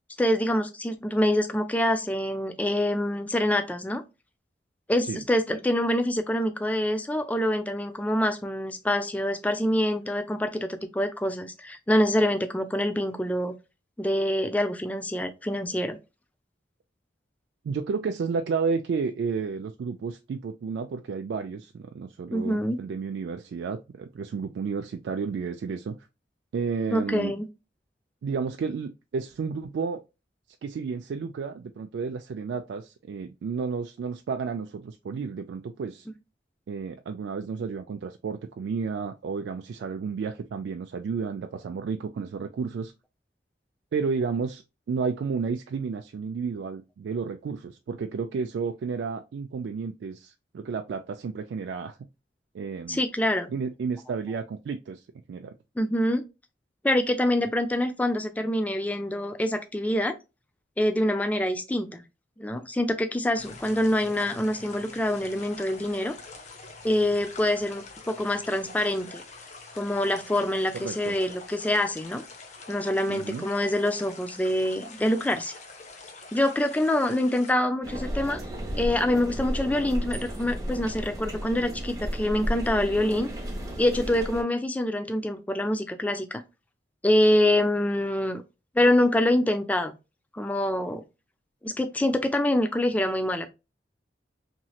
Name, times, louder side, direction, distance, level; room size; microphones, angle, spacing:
voice 1, 0.2-4.0 4.9-10.7 10.9-13.5 14.0-16.0 22.3-22.8 26.9-27.4 52.9-53.5 55.8-56.2 56.8-60.1 60.8-62.0 62.4-66.2 66.8-69.2 69.8-72.2 72.7-75.5 76.3-78.4 78.7-83.3 83.8-86.4 87.0-88.4 88.8-89.9 90.3-91.0 91.6-93.5, left 1 dB, 10° left, 0.3 m, -25 dB
voice 2, 17.6-26.0 26.5-27.3 28.2-30.0 30.6-36.1 36.7-42.9 43.9-44.6 44.9-52.0 52.5-53.0 53.5-55.5 70.7-71.2 73.1-73.5, right 5 dB, 80° right, 0.3 m, -32 dB
sound 1, 63.4-77.5, left 3 dB, 40° left, 0.7 m, -45 dB
sound 2, 77.8-84.4, equal, 20° right, 1.0 m, -33 dB
3.0 x 2.8 x 2.3 m
head